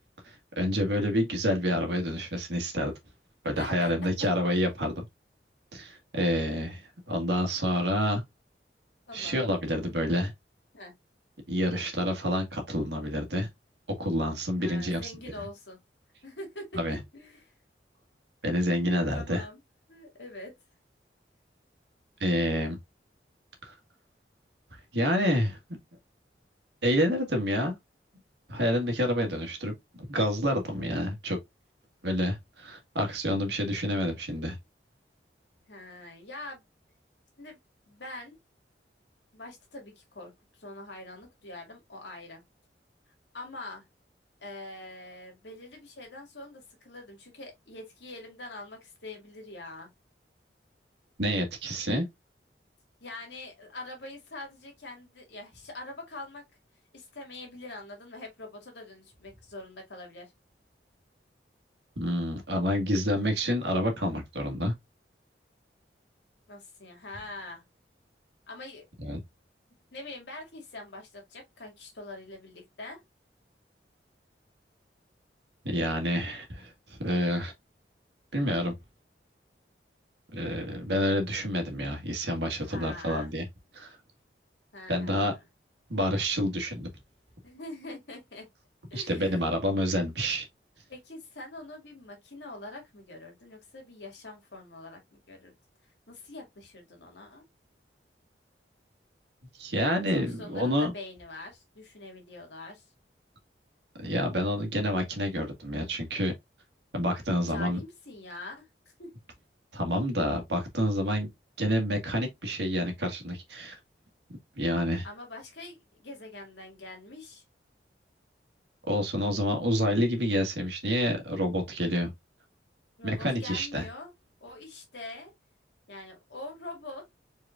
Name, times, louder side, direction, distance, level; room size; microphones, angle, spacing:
voice 1, 0.6-2.9 3.4-5.0 5.7-8.2 9.1-10.3 11.5-13.5 13.9-15.1 16.7-17.0 18.4-19.4 22.2-22.8 23.6-23.7 24.9-25.6 26.8-27.7 28.5-29.7 30.1-31.4 32.0-34.6 51.2-52.1 62.0-64.7 69.0-69.2 75.6-77.5 78.3-78.7 80.3-83.5 83.7-84.0 84.9-85.3 85.9-86.9 88.9-90.5 99.6-100.9 104.0-106.3 106.9-107.8 109.7-111.3 111.6-113.8 114.6-115.1 118.9-122.1 123.0-123.8, equal, 80° right, 1.7 m, -28 dB
voice 2, 3.6-3.9 9.1-9.5 10.7-10.9 14.6-15.8 16.2-17.5 19.1-19.6 19.9-20.6 35.7-36.6 37.4-37.6 37.9-38.4 39.3-40.3 40.6-42.4 43.3-43.8 44.4-49.9 53.0-56.4 56.9-60.3 66.5-67.6 68.5-68.8 69.9-73.0 82.6-83.3 84.7-85.3 87.4-88.5 88.9-89.4 90.9-95.5 96.1-97.4 100.1-102.9 107.5-108.7 109.0-109.1 115.0-117.4 123.0-124.1 124.4-125.3 125.9-127.1, left 2 dB, 85° left, 2.1 m, -44 dB
4.8 x 4.3 x 2.4 m
head